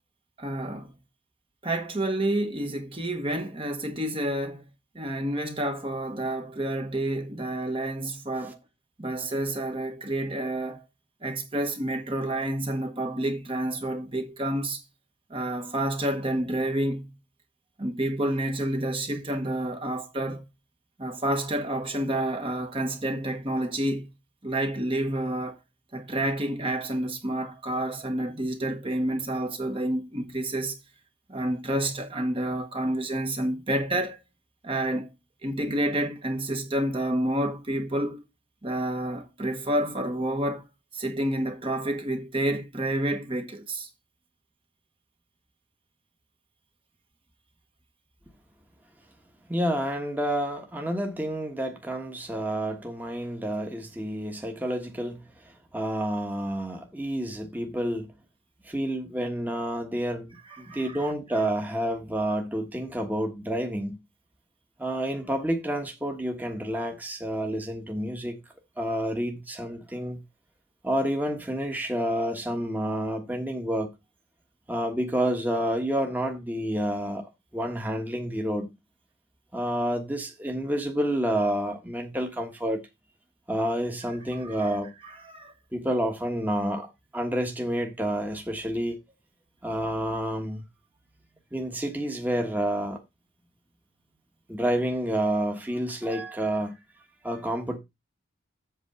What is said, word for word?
Uh, Factually is a key when uh, cities uh, uh, invest of uh, the priority the lines for buses or uh, create uh, express metro lines and the public transport becomes uh, faster than driving and people naturally the shift and the after uh, faster option the uh, consider technology like live uh, the tracking apps and the smart cars and the digital payments also the in- increases and trust and uh, conversions and better and integrated and system the more people the prefer for over sitting in the traffic with their private vehicles. Yeah, and uh, another thing that comes uh, to mind uh, is the psychological uh, ease people feel when uh, they are they don't uh, have uh, to think about driving. Uh, in public transport, you can relax, uh, listen to music, uh, read something, or even finish uh, some uh, pending work uh, because uh, you are not the uh, one handling the road. Uh, this invisible uh, mental comfort uh, is something uh, people often uh, underestimate, uh, especially um, in cities where uh, driving uh, feels like uh, a competition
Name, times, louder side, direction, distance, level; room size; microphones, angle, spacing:
voice 1, 0.4-0.9 1.6-4.7 4.9-8.6 9.0-10.8 11.2-14.8 15.3-17.2 17.8-20.5 21.0-24.1 24.4-25.6 25.9-30.8 31.3-34.2 34.6-35.1 35.4-38.2 38.6-40.7 40.9-43.9 60.4-61.1 84.4-84.7 85.0-85.5, right 1 dB, 25° right, 1.3 m, -29 dB
voice 2, 49.5-58.1 58.6-64.0 64.8-68.4 68.8-70.2 70.8-73.9 74.7-78.7 79.5-82.8 83.5-84.9 85.7-89.0 89.6-90.6 91.5-93.0 94.5-96.8 97.2-97.8, equal, 10° right, 1.3 m, -29 dB
8.1 x 4.2 x 6.8 m
head